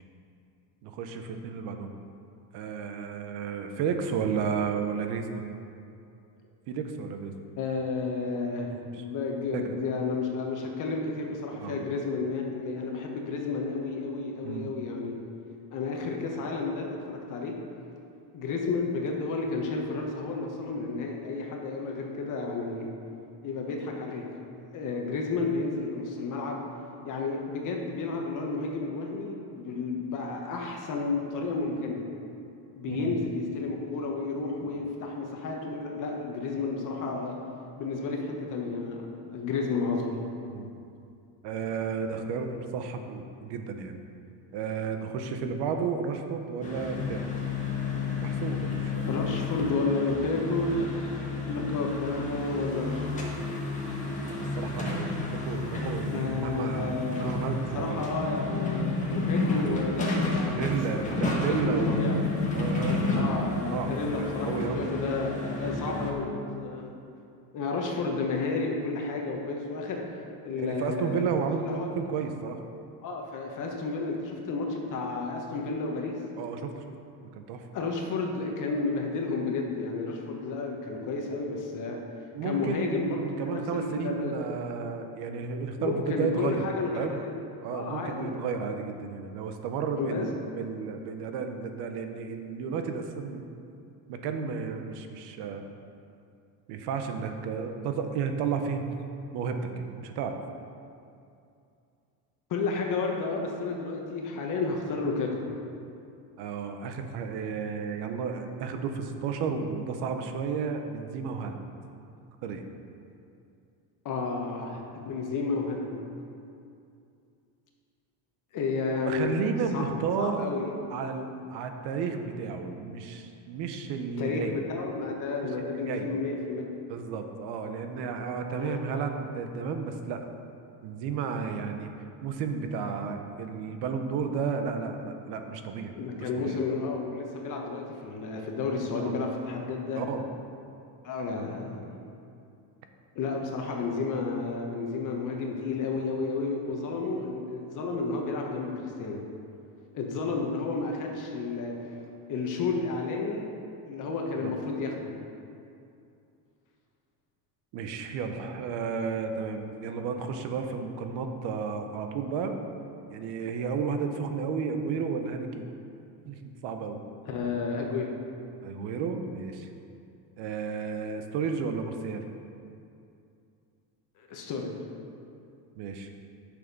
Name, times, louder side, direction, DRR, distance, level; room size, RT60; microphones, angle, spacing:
voice 1, 0.8-1.9 2.5-5.5 6.7-7.3 9.0-9.1 9.5-9.7 11.6-11.8 14.4-14.7 32.9-33.1 40.5-40.7 41.4-44.0 44.5-47.2 48.2-49.1 54.3-58.0 60.5-62.2 62.5-63.4 63.7-64.8 65.6-66.0 70.5-71.6 71.9-72.6 76.4-76.8 77.3-77.6 82.3-86.7 86.9-87.2 87.6-93.5 94.1-95.6 96.7-99.0 99.3-100.4 106.4-111.6 112.4-112.6 119.1-120.6 120.9-124.5 125.6-126.1 126.9-130.3 130.8-131.9 132.2-136.5 139.0-139.1 139.9-140.3 154.4-154.5 157.7-162.6 163.1-165.7 166.2-167.0 168.6-169.7 170.4-172.3 175.8-176.1, right 5 dB, 70° right, 6 dB, 1.1 m, -32 dB
voice 2, 7.6-15.2 15.7-17.6 18.3-22.9 23.4-24.2 24.7-26.6 27.0-32.0 32.7-37.3 37.7-40.2 49.0-53.2 56.1-60.7 61.6-62.3 63.1-66.9 67.5-70.0 70.4-71.3 71.6-71.9 73.0-76.2 77.7-82.0 82.4-83.1 83.4-84.3 85.8-87.4 87.7-88.3 90.0-90.3 102.5-105.4 114.0-116.0 118.5-119.4 119.7-119.8 120.2-120.7 124.2-126.8 128.6-128.8 135.9-140.0 141.0-142.0 143.1-149.2 149.9-152.0 152.3-153.5 153.9-155.1 167.2-168.1 174.2-174.8, left 4 dB, 45° left, 0 dB, 1.3 m, -31 dB
sound 1, 46.6-66.1, left 3 dB, 15° left, 1.6 m, -31 dB
9.7 x 6.6 x 5.3 m, 2.5 s
cardioid pair, 145°, 42 cm